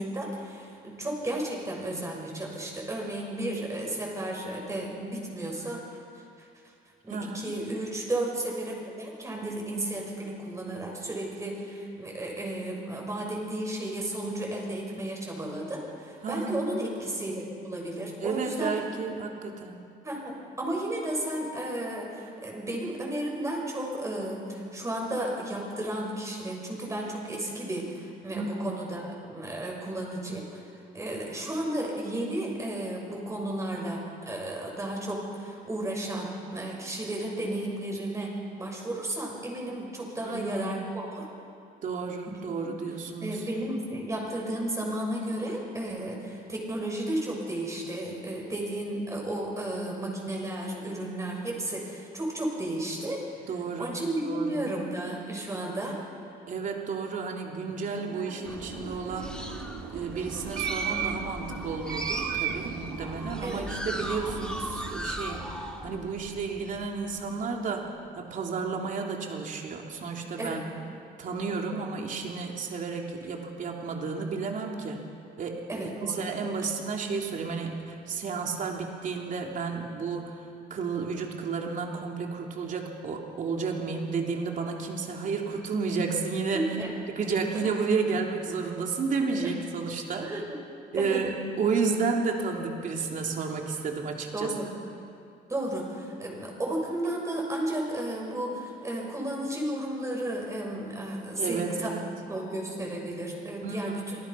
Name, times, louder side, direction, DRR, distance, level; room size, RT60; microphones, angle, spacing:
voice 1, 0.0-6.0 7.0-18.8 20.0-30.6 30.9-41.3 42.3-42.7 43.2-53.2 53.8-56.0 63.4-63.7 70.4-70.6 75.7-76.2 86.5-86.9 90.2-90.6 90.9-91.3 94.3-94.7 95.5-101.9 102.3-104.2, right 1 dB, 15° right, -1 dB, 6.8 m, -33 dB
voice 2, 7.1-7.5 16.2-16.7 18.2-19.8 28.3-28.7 40.2-40.8 41.8-43.4 53.5-53.9 54.2-54.6 56.5-59.4 59.9-65.5 65.8-67.9 68.2-70.6 71.2-75.0 75.4-80.4 80.7-86.7 87.1-90.4 90.9-94.5 101.4-102.1 103.6-104.0, right 4 dB, 50° right, 1 dB, 3.2 m, -32 dB
sound 1, 57.9-66.4, right 8 dB, 75° right, 1.7 m, -37 dB
sound 2, 58.5-67.5, left 1 dB, 5° left, 2.3 m, -39 dB
27.0 x 19.5 x 5.8 m, 2.5 s
cardioid pair, 110°, 17 cm